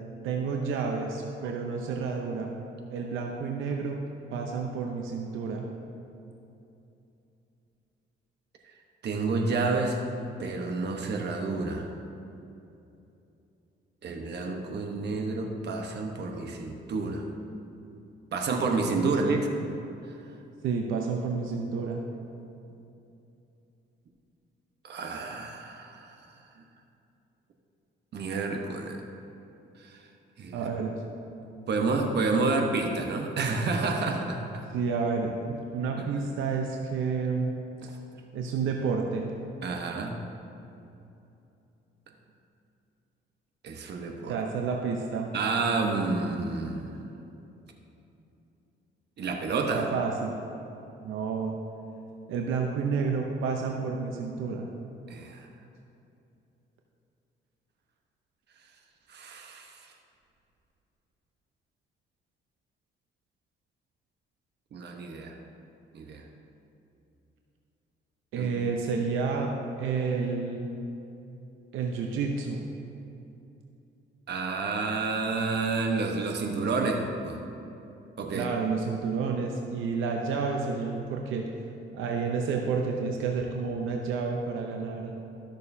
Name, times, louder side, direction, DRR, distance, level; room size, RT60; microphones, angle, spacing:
voice 1, 0.2-2.5 2.9-4.0 4.3-5.7 19.0-19.4 20.6-22.0 30.5-30.9 34.7-37.5 37.8-37.9 38.3-39.3 44.3-45.3 49.7-50.4 51.0-51.5 52.3-54.7 68.3-69.5 69.8-70.6 71.7-72.6 78.3-81.5 81.9-85.1, right 5 dB, 85° right, 1 dB, 0.7 m, -30 dB
voice 2, 9.0-10.0 10.4-11.9 14.0-17.3 18.3-19.4 24.8-26.3 28.1-29.0 29.8-30.0 30.4-30.7 31.7-34.6 36.0-36.1 39.6-40.2 43.6-44.4 45.3-46.9 49.2-49.9 55.1-55.5 59.1-59.9 64.7-65.4 65.9-66.2 68.4-68.5 74.3-77.4 78.2-78.5, right 3 dB, 60° right, 3 dB, 1.1 m, -29 dB
13.0 x 6.5 x 2.7 m, 2.8 s
cardioid pair, 90°, 20 cm